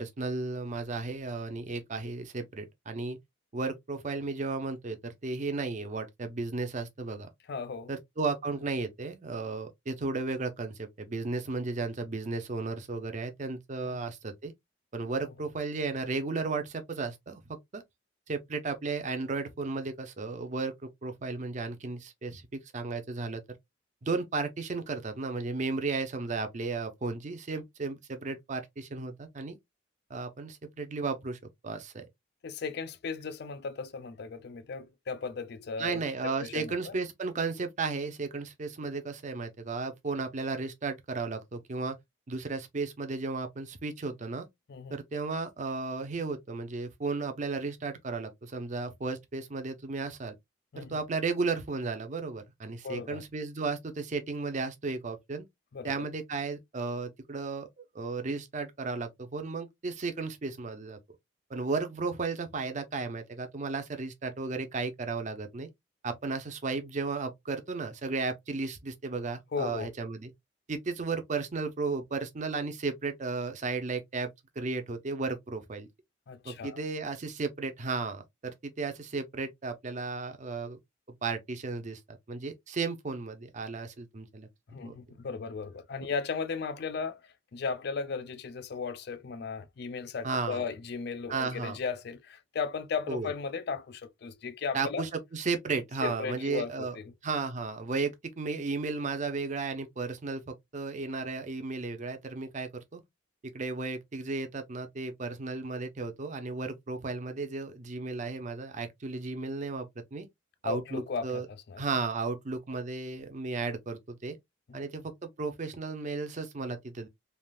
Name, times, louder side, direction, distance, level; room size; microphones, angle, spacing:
voice 1, 0.0-3.2 3.5-7.3 7.9-14.5 14.9-17.8 18.3-23.4 24.0-29.6 30.1-32.0 35.8-42.0 42.3-44.5 44.9-50.4 50.8-55.4 55.8-61.0 61.5-65.7 66.0-70.3 70.7-74.3 74.6-75.9 76.4-80.8 81.1-84.5 84.8-85.0 90.2-90.6 91.3-91.8 93.1-93.3 94.7-97.0 97.2-103.0 103.5-110.3 110.6-111.5 111.8-114.4 114.7-117.1, right 3 dB, 40° right, 0.5 m, -34 dB
voice 2, 7.5-7.9 13.8-14.0 15.2-15.3 32.4-37.0 44.7-45.0 50.7-51.0 52.8-53.2 55.7-56.1 69.5-69.9 76.3-76.8 84.7-95.1 96.0-97.1 110.6-111.8 114.7-114.8, left 5 dB, 55° left, 0.4 m, -36 dB
3.3 x 2.5 x 2.2 m
head